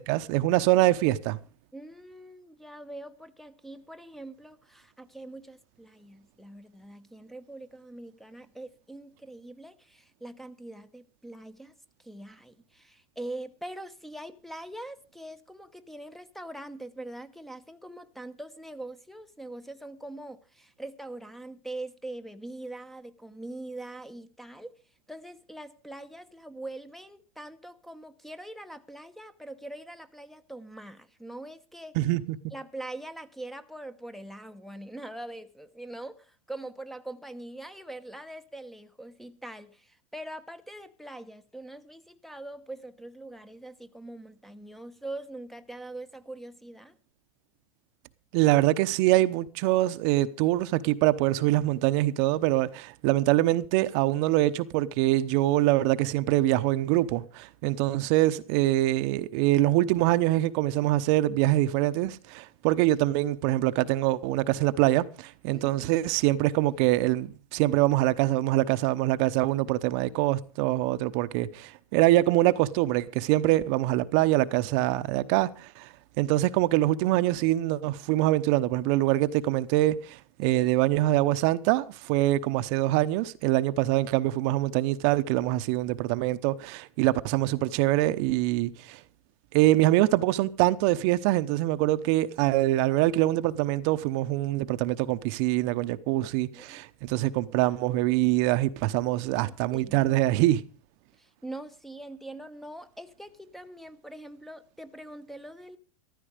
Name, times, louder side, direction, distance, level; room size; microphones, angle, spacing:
voice 1, 0.1-1.4 32.0-32.2 48.3-89.0 89.5-100.6, right 16 dB, 55° right, 0.9 m, -24 dB
voice 2, 1.7-11.7 12.0-24.7 25.1-32.0 32.5-47.0 65.5-65.8 80.4-80.7 96.5-96.8 99.7-100.2 101.2-105.8, right 1 dB, ahead, 0.9 m, -43 dB
14.0 x 12.5 x 5.1 m
hypercardioid pair, 115°, 17 cm